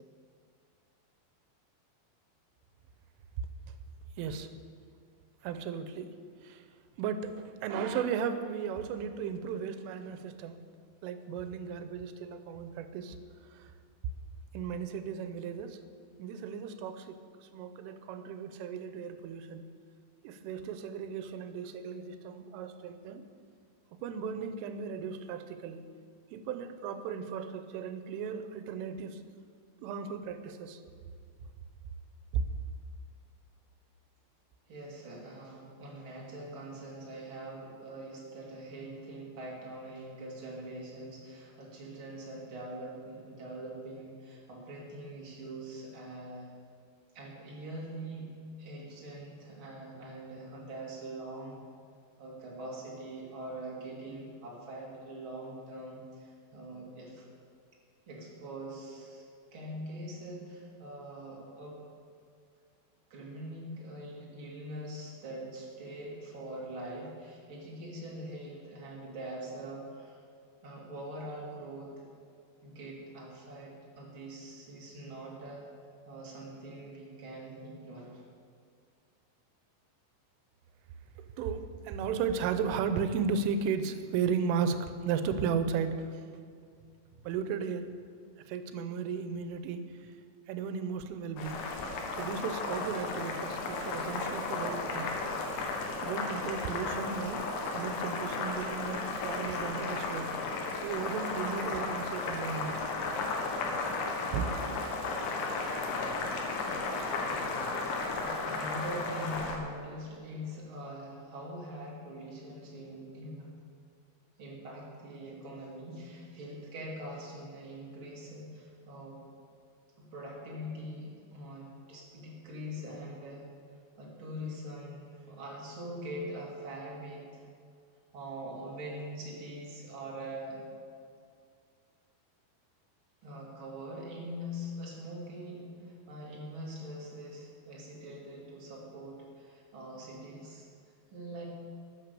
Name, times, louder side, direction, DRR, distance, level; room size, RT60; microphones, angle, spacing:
voice 1, 4.2-4.5 5.4-6.2 6.4-6.7 7.0-10.6 11.0-13.2 13.5-13.7 14.5-15.8 16.2-19.7 20.2-23.2 23.9-25.8 26.3-29.2 29.8-30.8 32.3-32.4 81.4-86.2 87.2-87.9 88.5-90.2 90.5-91.6 92.1-95.1 96.0-97.4 97.7-100.3 100.8-102.8 104.3-104.4, right 6 dB, 85° right, 9 dB, 3.3 m, -35 dB
voice 2, 34.7-46.5 47.1-48.3 48.6-51.6 52.2-57.3 58.1-59.2 59.5-61.8 63.1-70.2 70.6-72.0 72.6-75.6 76.0-78.2 107.2-107.7 108.1-113.5 114.4-119.2 120.1-123.4 124.0-127.4 128.1-130.6 133.2-140.7 141.1-141.5, right 1 dB, 35° right, -4 dB, 2.6 m, -43 dB
Boiling, 91.4-109.6, left 3 dB, 75° left, 3.7 m, -34 dB
13.0 x 9.0 x 6.9 m, 2.3 s
omnidirectional pair, 5.6 m